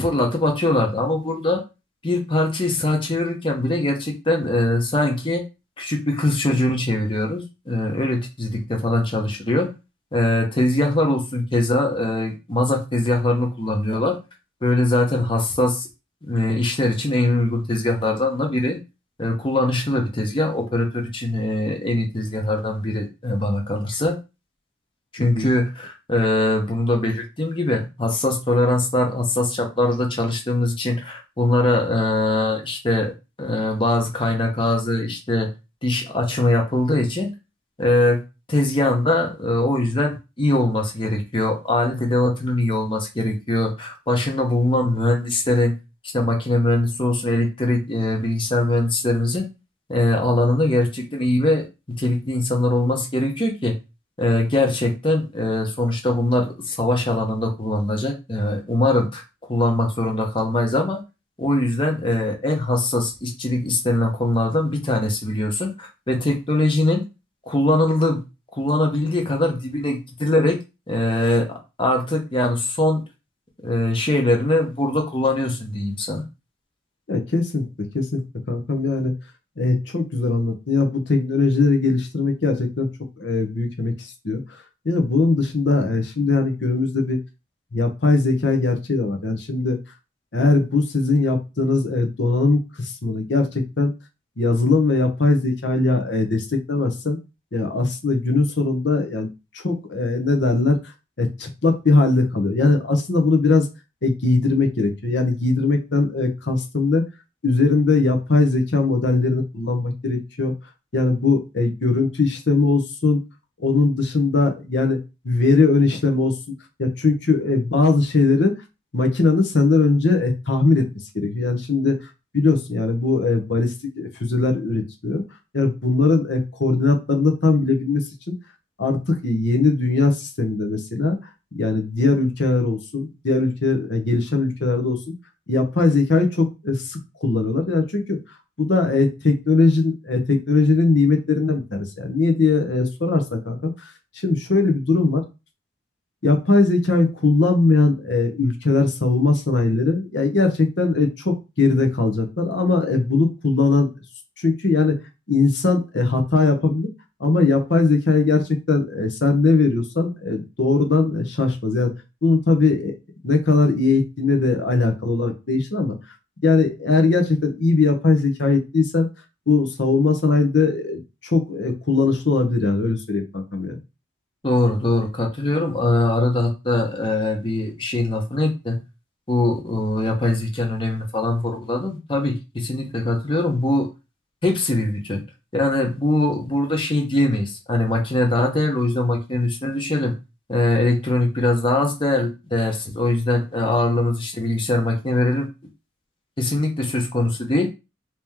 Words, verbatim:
fırlatıp atıyorlardı. Ama burada bir parçayı sağ çevirirken bile gerçekten e, sanki küçük bir kız çocuğunu çeviriyoruz. E, öyle titizlikte falan çalışılıyor. E, tezgahlar olsun keza e, mazak tezgahlarını kullanıyorlar. Böyle zaten hassas e, işler için en uygun tezgahlardan da biri. E, kullanışlı da bir tezgah. Operatör için e, en iyi tezgahlardan biri e, bana kalırsa. Hı hı. Çünkü e, bunu da belirttiğim gibi hassas toleranslar, hassas çaplarda çalıştığımız için bunlara e, işte e, bazı kaynak ağzı, işte diş açımı yapıldığı için e, tezgahın da e, o yüzden iyi olması gerekiyor. Alet edevatının iyi olması gerekiyor. Başında bulunan mühendislerin, işte makine mühendisi olsun, elektrik, e, bilgisayar mühendislerimizin e, alanında gerçekten iyi ve nitelikli insanlar olması gerekiyor ki e, gerçekten e, sonuçta bunlar savaş alanında kullanılacak. E, umarım kullanmak zorunda kalmayız ama o yüzden e, en hassas işçilik istenilen konulardan bir tanesi biliyorsun ve teknolojinin kullanıldığı kullanabildiği kadar dibine gidilerek e, artık yani son e, şeylerini burada kullanıyorsun diyeyim sana. Ya kesinlikle, kesinlikle kankam yani e, çok güzel anlattın. Ya bu teknolojileri geliştirmek gerçekten çok e, büyük emek istiyor. Ya bunun dışında e, şimdi yani günümüzde bir yapay zeka gerçeği de var. Yani şimdi eğer bu sizin yaptığınız e, donanım kısmını gerçekten yazılım ve yapay zeka ile e, desteklemezsen ya aslında günün sonunda yani çok e, ne derler e, çıplak bir halde kalıyor. Yani aslında bunu biraz e, giydirmek gerekiyor. Yani giydirmekten e, kastım ne? Üzerinde yapay zeka modellerini kullanmak gerekiyor. Yani bu e, görüntü işlemi olsun, onun dışında yani veri ön işlemi olsun. Ya çünkü e, bazı şeyleri makinenin senden önce e, tahmin etmesi gerekiyor. Yani şimdi biliyorsun yani bu e, balistik füzeler üretiliyor. Yani bunların e, koordinatlarını tam bilebilmesi için artık yeni dünya sisteminde mesela yani diğer ülkeler olsun, diğer ülkeler, e, gelişen ülkelerde olsun yapay zekayı çok e, sık kullanıyorlar. Yani çünkü bu da e, teknolojinin e, teknolojinin nimetlerinden bir tanesi. Yani niye diye e, sorarsak kanka. Şimdi şöyle bir durum var. Yapay zekayı kullanmayan e, ülkeler, savunma sanayileri yani gerçekten e, çok geride kalacaklar. Ama e, bunu kullanan çünkü yani insan e, hata yapabilir ama yapay zekaya gerçekten e, sen ne veriyorsan e, doğrudan e, şaşmaz. Yani bunun tabii e, ne kadar iyi eğittiğine de alakalı olarak değişir ama yani eğer gerçekten iyi bir yapay zeka eğittiysen bu savunma sanayinde e, çok e, kullanışlı olabilir yani öyle söyleyeyim kankam yani. Doğru doğru katılıyorum. Aa, Arada hatta e, bir şeyin lafını etti. Bu e, yapay zekanın önemini falan vurguladım. Tabii ki kesinlikle katılıyorum. Bu hepsi bir bütün. Yani bu burada şey diyemeyiz. Hani makine daha değerli o yüzden makinenin üstüne düşelim. E, elektronik biraz daha az değer, değersiz. O yüzden e, ağırlığımız işte bilgisayar makine verelim. Kesinlikle söz konusu değil.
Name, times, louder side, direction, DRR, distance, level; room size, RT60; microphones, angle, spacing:
voice 1, 0.0-1.6 2.0-5.4 5.8-9.7 10.1-14.2 14.6-15.9 16.3-18.8 19.2-24.1 25.1-33.1 33.4-35.5 35.8-37.3 37.8-38.2 38.5-45.7 46.1-49.5 49.9-53.7 54.2-59.2 59.5-61.0 61.4-67.0 67.5-68.2 68.6-70.6 70.9-71.5 71.8-73.0 73.6-76.2 174.4-178.8 179.3-183.9 184.4-185.2 185.5-190.1 190.5-195.5 196.4-197.7, left 2 dB, 25° left, 2 dB, 0.8 m, -22 dB
voice 2, 25.2-25.5 77.1-79.1 79.6-82.9 83.2-84.6 84.8-87.2 87.7-89.8 90.3-93.9 94.4-97.2 97.5-99.3 99.5-100.8 101.2-103.7 104.0-107.0 107.4-110.5 110.9-113.2 113.6-115.0 115.2-116.4 116.8-118.6 118.9-120.9 121.1-122.0 122.3-125.2 125.5-128.3 128.8-131.2 131.5-135.1 135.5-138.2 138.6-143.9 144.1-145.2 146.2-153.9 154.4-155.0 155.3-156.9 157.2-161.9 162.2-162.9 163.2-166.0 166.4-169.1 169.5-173.8, left 3 dB, 65° left, 5 dB, 0.8 m, -20 dB
3.0 x 2.9 x 3.5 m, 0.27 s
head